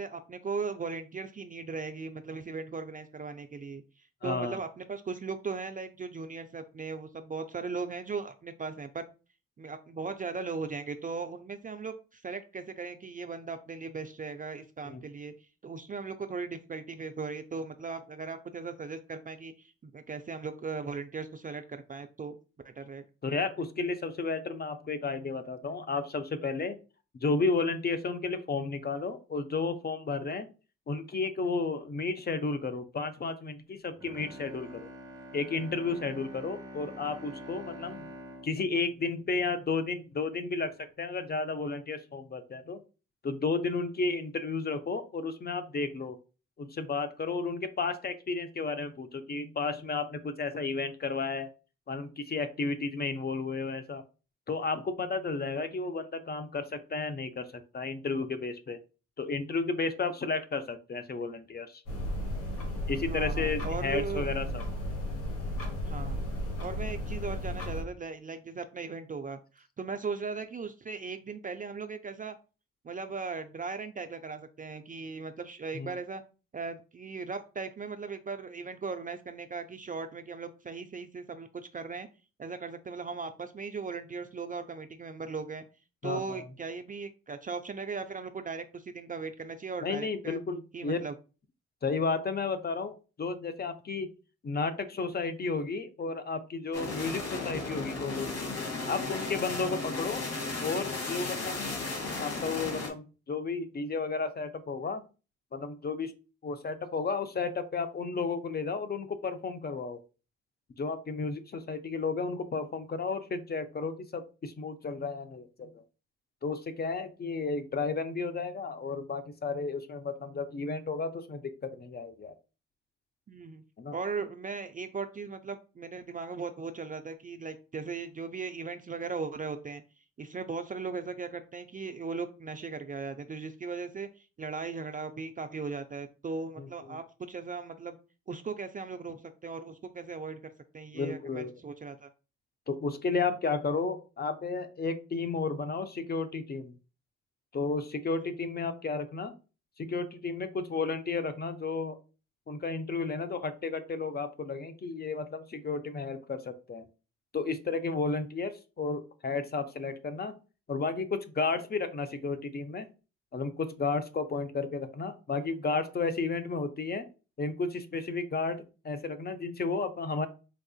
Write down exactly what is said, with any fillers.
अपने को वॉलेंटियर्स की नीड रहेगी, मतलब इस इवेंट को ऑर्गेनाइज करवाने के लिए। तो मतलब हाँ अपने पास कुछ लोग तो हैं, लाइक जो जूनियर्स अपने, वो सब बहुत सारे लोग हैं जो अपने पास हैं, पर मे- अप- बहुत ज्यादा लोग हो जाएंगे, तो उनमें से हम लोग सेलेक्ट कैसे करें कि ये बंदा अपने लिए बेस्ट रहेगा इस काम के लिए। तो उसमें हम लोग को थोड़ी डिफिकल्टी फेस हो रही है। तो मतलब आप, अगर आप कुछ ऐसा सजेस्ट कर पाए कि कैसे हम लोग वॉलेंटियर्स को सेलेक्ट कर पाए तो बेटर रहेगा। तो यार उसके लिए सबसे बेटर मैं आपको एक आइडिया बताता हूँ। आप सबसे पहले जो भी वॉलंटियर्स है उनके लिए फॉर्म निकालो, और जो वो फॉर्म भर रहे हैं उनकी एक वो मीट शेड्यूल करो, पाँच पाँच मिनट की सबकी मीट शेड्यूल करो, एक इंटरव्यू शेड्यूल करो। और आप उसको मतलब किसी एक दिन पे या दो दिन दो दिन भी लग सकते हैं अगर ज्यादा वॉलंटियर्स फॉर्म भरते हैं तो तो दो दिन उनकी इंटरव्यूज रखो और उसमें आप देख लो, उनसे बात करो और उनके पास्ट एक्सपीरियंस के बारे में पूछो कि पास्ट में आपने कुछ ऐसा इवेंट करवाया है, मालूम किसी एक्टिविटीज में इन्वॉल्व हुए हो ऐसा। तो आपको पता चल जाएगा कि वो बंदा काम कर सकता है या नहीं कर सकता है इंटरव्यू के बेस पे। तो इंटरव्यू के बेस पे आप सिलेक्ट कर सकते हैं ऐसे वॉलंटियर्स, इसी तरह से हाँ और हेड्स वगैरह सब। हाँ, और मैं एक चीज और जानना चाहता था, लाइक जैसे अपना इवेंट होगा, तो मैं सोच रहा था कि उससे एक दिन पहले हम लोग एक ऐसा, मतलब ड्राई रन टाइप का करा सकते हैं कि मतलब श- एक बार हम्म। ऐसा अ, कि रफ टाइप में, मतलब एक बार इवेंट को ऑर्गेनाइज करने का, कि शॉर्ट में कि हम लोग सही सही से सब कुछ कर रहे हैं, ऐसा कर सकते हैं। मतलब हम आपस में ही जो वॉलंटियर्स लोग हैं और कमेटी के मेंबर लोग हैं, तो हाँ हाँ। क्या ये भी एक अच्छा ऑप्शन रहेगा, या फिर हम लोग को डायरेक्ट उसी दिन का वेट करना चाहिए और नहीं नहीं डायरेक्ट बिल्कुल, ही ये मतलब। सही बात है। मैं बता रहा हूँ जो जैसे आपकी नाटक सोसाइटी होगी और आपकी जो म्यूजिक सोसाइटी होगी कॉलेज की, आप उनके बंदों को पकड़ो और जो मतलब आपका वो मतलब जो भी डीजे वगैरह सेटअप होगा, मतलब जो भी वो सेटअप होगा उस सेटअप पे आप उन लोगों को ले जाओ और उनको परफॉर्म करवाओ। जो आपके म्यूजिक सोसाइटी के लोग हैं उनको परफॉर्म कराओ और फिर चेक करो कि सब स्मूथ चल रहा है या नहीं चल रहा है। तो उससे क्या है कि एक ड्राई रन भी हो जाएगा और बाकी सारे उसमें मतलब जब इवेंट होगा तो उसमें दिक्कत नहीं आएगी यार, हम्म। है ना। और मैं एक और चीज, मतलब मेरे दिमाग में बहुत वो चल रहा था कि लाइक जैसे ये जो भी ये इवेंट्स वगैरह हो रहे होते हैं, इसमें बहुत सारे लोग ऐसा क्या करते हैं कि वो लोग नशे करके आ जाते हैं, तो जिसकी वजह से लड़ाई झगड़ा भी काफी हो जाता है। तो मतलब बिल्कुल आप कुछ ऐसा, मतलब उसको कैसे हम लोग रोक सकते हैं और उसको कैसे अवॉइड कर सकते हैं, ये अगर मैं बिल्कुल। सोच रहा था। तो उसके लिए आप क्या करो, आप एक टीम और बनाओ, सिक्योरिटी टीम। तो सिक्योरिटी टीम में आप क्या रखना, सिक्योरिटी टीम में कुछ वॉलंटियर रखना जो उनका इंटरव्यू लेना, तो हट्टे कट्टे लोग आपको लगे कि ये मतलब सिक्योरिटी में हेल्प कर सकते हैं। तो इस तरह के वॉलंटियर्स और हेड्स आप सेलेक्ट करना। और बाकी कुछ गार्ड्स भी रखना सिक्योरिटी टीम में, मतलब कुछ गार्ड्स को अपॉइंट करके रखना। बाकी गार्ड्स तो ऐसे इवेंट में होती है, लेकिन कुछ स्पेसिफिक गार्ड ऐसे रखना जिनसे वो अपन हमारे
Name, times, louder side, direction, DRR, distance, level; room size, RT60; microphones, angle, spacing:
voice 1, 0.0-3.8 4.2-9.0 9.6-15.3 15.6-22.4 22.6-23.0 63.1-64.3 65.9-66.2 66.6-72.4 72.8-76.2 76.5-82.1 82.4-85.6 86.0-90.4 90.7-91.1 123.3-123.6 123.9-129.8 130.2-138.0 138.3-142.1 148.2-148.3, right 4 dB, 25° right, 7 dB, 0.4 m, -38 dB
voice 2, 4.2-4.6 14.8-15.0 23.2-26.8 27.2-30.5 30.9-34.9 35.3-38.1 38.4-40.7 41.0-42.8 43.2-46.2 46.6-51.5 51.9-54.0 54.5-57.5 57.7-58.8 59.2-61.8 62.9-64.6 75.7-75.9 86.0-86.4 89.8-91.0 91.8-94.1 94.4-98.5 98.9-100.2 100.6-101.7 102.2-105.0 105.5-106.1 106.4-110.0 110.8-115.7 116.4-122.3 123.8-124.0 136.6-137.0 140.9-141.5 142.7-146.7 147.5-149.3 149.8-152.0 152.5-156.8 157.3-160.3 160.7-162.9 163.3-167.1 167.4-170.3, left 4 dB, 30° left, 10 dB, 0.5 m, -33 dB
Bowed string instrument, 33.9-40.2 40.6-40.7, equal, 10° right, 1.0 m, -47 dB
sound 1, 61.9-67.8, left 1 dB, 75° left, 1.2 m, -34 dB
sound 2, 96.7-102.9, left 3 dB, 50° left, 1.4 m, -35 dB
4.5 x 2.4 x 2.3 m, 0.33 s
hypercardioid pair, 40°, 32 cm